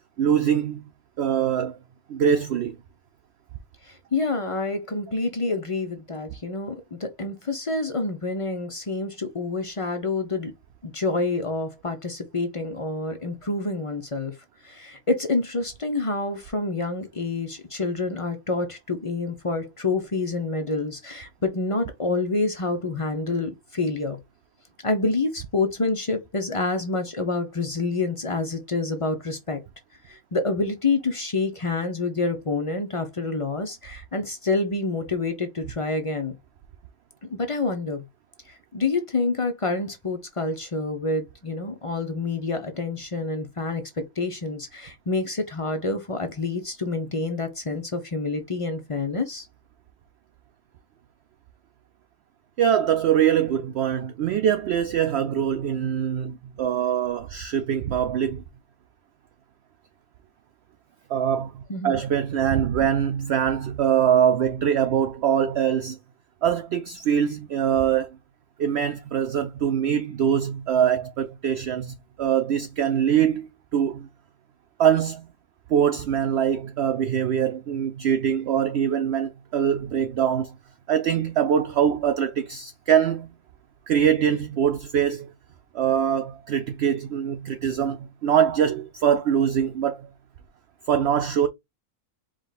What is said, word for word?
losing uh, gracefully. Yeah, I completely agree with that. You know, the emphasis on winning seems to overshadow the joy of participating or improving oneself. It's interesting how, from young age, children are taught to aim for trophies and medals, but not always how to handle failure. I believe sportsmanship is as much about resilience as it is about respect. The ability to shake hands with your opponent after a loss and still be motivated to try again. But I wonder, do you think our current sports culture with, you know, all the media attention and fan expectations makes it harder for athletes to maintain that sense of humility and fairness? Yeah, that's a really good point. Media plays a hug role in uh, shaping public uh, aspects, and when fans uh, victory about all else, athletics feels uh, immense pressure to meet those uh, expectations. Uh, this can lead to unsportsmanlike uh, behavior, mm, cheating, or even mental breakdowns. I think about how athletics can create in sports face uh, criticism, criticism, not just for losing, but for not showing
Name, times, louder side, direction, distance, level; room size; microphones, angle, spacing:
voice 1, 0.2-0.8 1.2-1.8 2.1-2.8 52.6-58.4 61.1-66.0 66.4-68.2 68.6-73.5 73.7-74.1 74.8-75.3 75.7-80.5 80.9-83.3 83.9-85.3 85.7-90.1 90.9-91.5, right 9 dB, 70° right, 0.6 m, -23 dB
voice 2, 3.8-10.5 10.8-14.3 14.6-24.2 24.8-29.6 30.0-36.4 37.2-38.0 38.5-49.5 61.7-62.0, left 3 dB, 50° left, 0.4 m, -27 dB
4.9 x 2.4 x 4.0 m
omnidirectional pair, 1.6 m